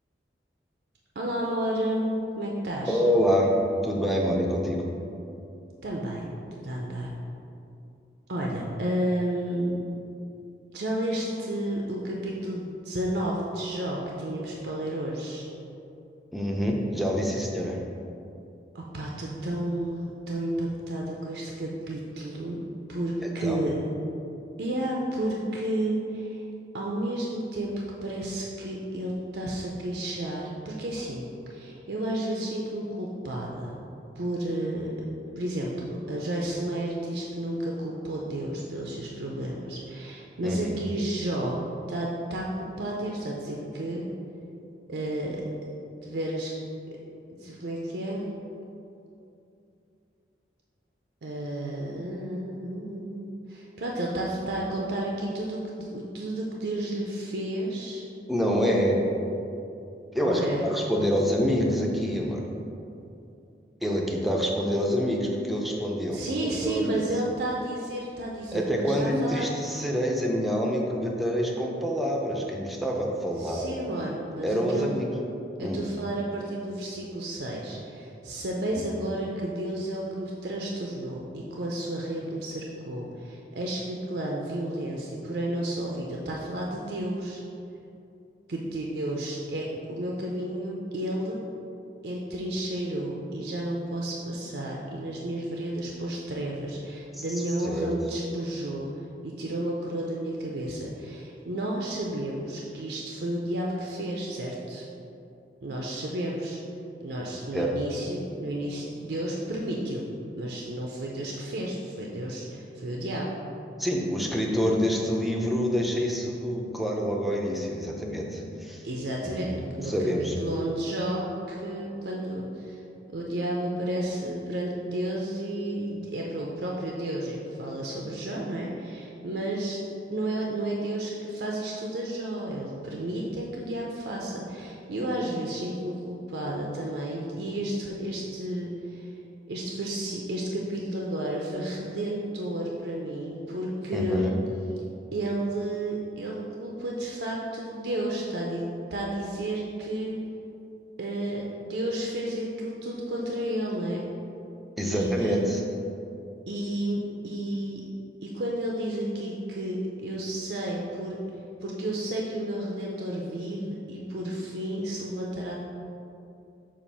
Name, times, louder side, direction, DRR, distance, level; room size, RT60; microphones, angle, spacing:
voice 1, 1.2-2.1 2.4-3.0 5.8-6.3 6.6-7.1 8.3-9.8 10.7-15.5 18.7-22.6 22.9-23.8 24.6-26.4 26.7-27.7 28.0-33.7 34.2-35.0 35.4-41.6 41.9-44.1 44.9-45.4 46.0-46.5 47.3-48.2 51.2-58.0 60.2-60.7 66.1-69.4 73.4-74.9 75.6-87.4 88.5-91.4 92.0-98.9 99.2-104.8 105.6-106.6 107.0-110.1 110.4-113.3 118.8-122.8 123.1-129.8 130.1-139.1 139.5-144.3 145.1-150.2 151.0-154.0 154.8-155.4 156.5-157.8 158.2-161.2 161.6-165.5, right 1 dB, 70° right, -2 dB, 0.6 m, -32 dB
voice 2, 2.9-3.5 3.8-4.8 16.3-17.8 23.2-23.6 40.4-40.8 45.2-45.4 58.3-59.0 60.1-62.4 63.8-66.2 66.6-67.1 68.5-73.7 74.4-75.1 75.6-75.8 78.8-78.9 97.1-97.2 97.6-97.9 107.5-107.7 113.8-118.8 119.2-119.5 119.8-120.4 143.9-144.3 154.8-155.6, equal, ahead, -1 dB, 0.5 m, -26 dB
7.1 x 2.5 x 5.4 m, 2.7 s
head